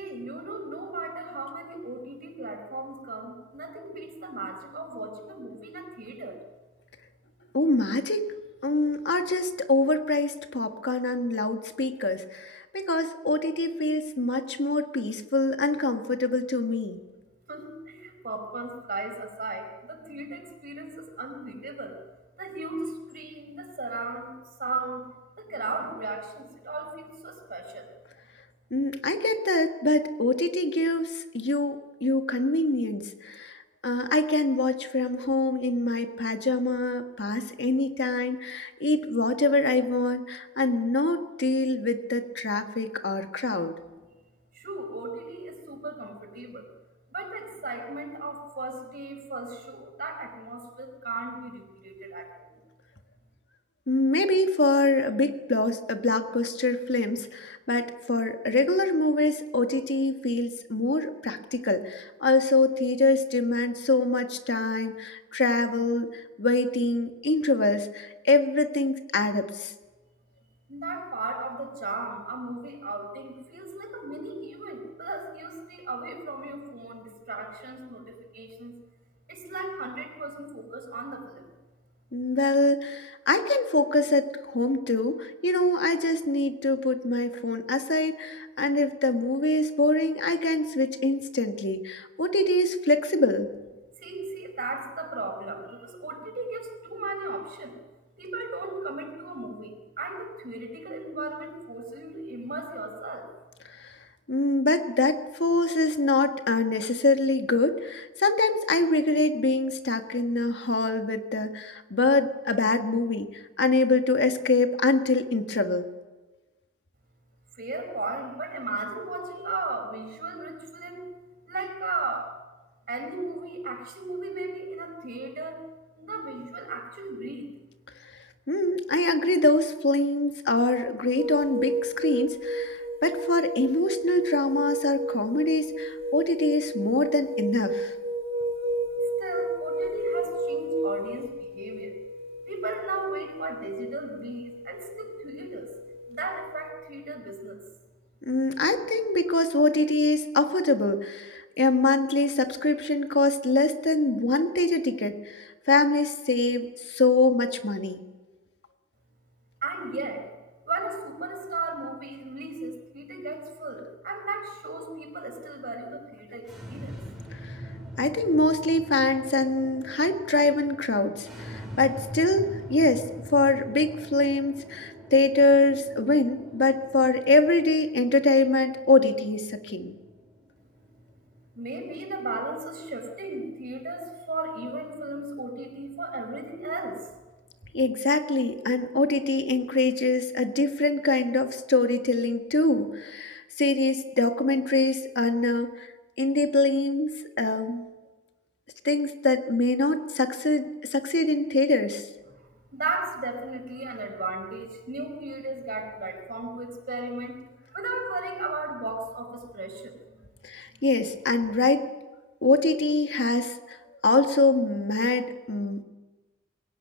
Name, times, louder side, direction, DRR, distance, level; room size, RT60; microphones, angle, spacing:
voice 1, 0.0-6.4 17.5-21.9 22.4-24.3 24.6-25.1 25.4-27.9 44.6-46.6 47.1-52.3 70.7-78.7 79.3-81.4 94.0-95.6 96.0-97.7 98.2-103.2 117.6-121.0 121.5-122.3 122.9-125.6 126.0-127.4 139.2-141.3 141.5-141.9 142.5-145.7 146.1-147.6 159.6-160.2 160.7-167.0 181.6-187.0 202.7-207.4 207.7-209.9, right 3 dB, 55° right, 4 dB, 4.9 m, -35 dB
voice 2, 7.5-8.3 8.6-17.0 28.7-33.5 33.8-43.7 53.9-66.1 66.4-69.7 82.1-93.5 104.3-113.3 113.6-115.9 128.5-137.9 148.3-158.0 168.0-173.0 173.3-179.9 187.7-195.9 196.2-197.8 198.8-202.0 210.4-211.8 212.4-213.8 214.0-215.8, left 2 dB, 70° left, 7 dB, 1.6 m, -24 dB
sound 1, 131.2-146.7, right 1 dB, 35° right, 4.2 m, -33 dB
sound 2, 166.4-181.6, equal, ahead, 4.6 m, -43 dB
22.0 x 17.5 x 9.3 m, 1.2 s
head